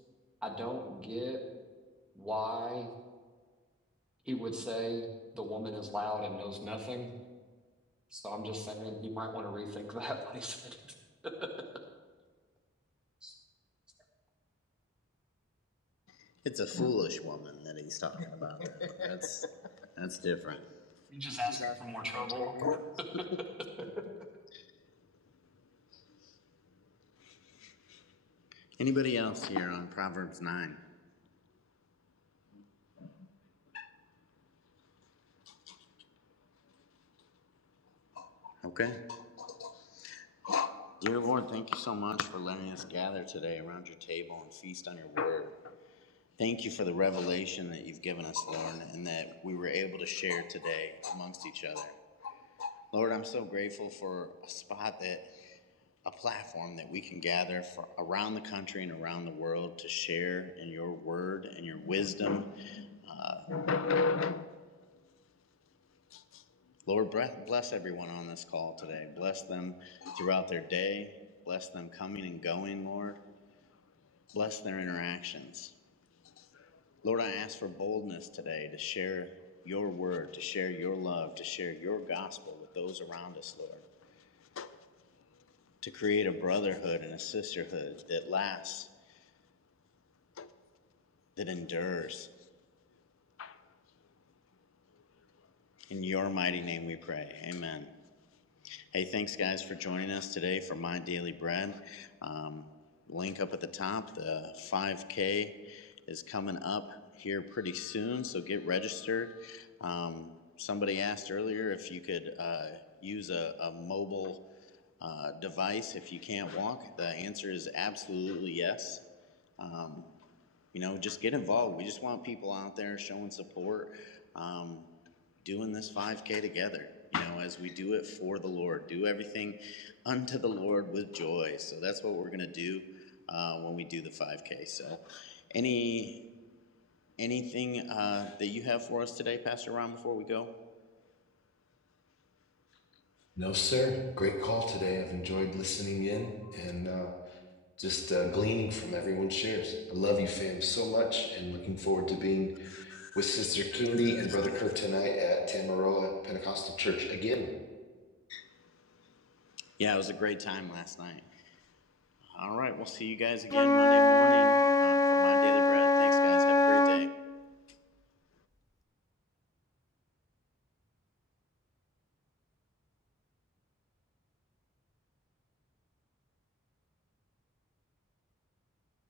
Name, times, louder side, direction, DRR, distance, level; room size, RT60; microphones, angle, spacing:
voice 1, 0.4-1.4 2.1-2.9 4.2-5.1 5.3-7.1 8.1-10.8 13.2-13.3 21.1-22.5 23.9-24.0, left 1 dB, 5° right, 1 dB, 1.6 m, -38 dB
voice 2, 16.4-19.5 20.0-20.7 21.5-21.7 22.0-22.8 24.5-24.6 25.9-26.0 27.2-27.3 27.6-28.0 28.5-30.8 32.5-32.6 33.0-33.3 33.7-33.9 35.5-35.8 38.2-45.8 46.4-51.9 52.2-55.6 56.2-64.5 66.1-66.4 66.9-71.1 71.5-73.1 74.3-75.7 76.4-76.7 77.0-79.3 79.6-83.8 84.6-84.8 85.8-88.9 90.4-90.5 91.4-92.3 93.4-93.6 95.8-97.9 98.6-102.7 103.1-110.3 110.6-114.4 115.0-119.0 119.6-120.1 120.7-124.9 125.5-132.8 133.3-136.2 137.2-140.5 152.7-153.2 153.7-154.6 158.3-158.5 159.8-161.6 162.3-167.1, left 5 dB, 80° left, 13 dB, 0.6 m, -35 dB
voice 3, 143.4-147.4 147.8-157.5, left 2 dB, 55° left, 2 dB, 1.0 m, -31 dB
Wind instrument woodwind instrument, 163.5-167.1, left 2 dB, 15° left, 0.4 m, -23 dB
19.0 x 10.5 x 3.4 m, 1.4 s
head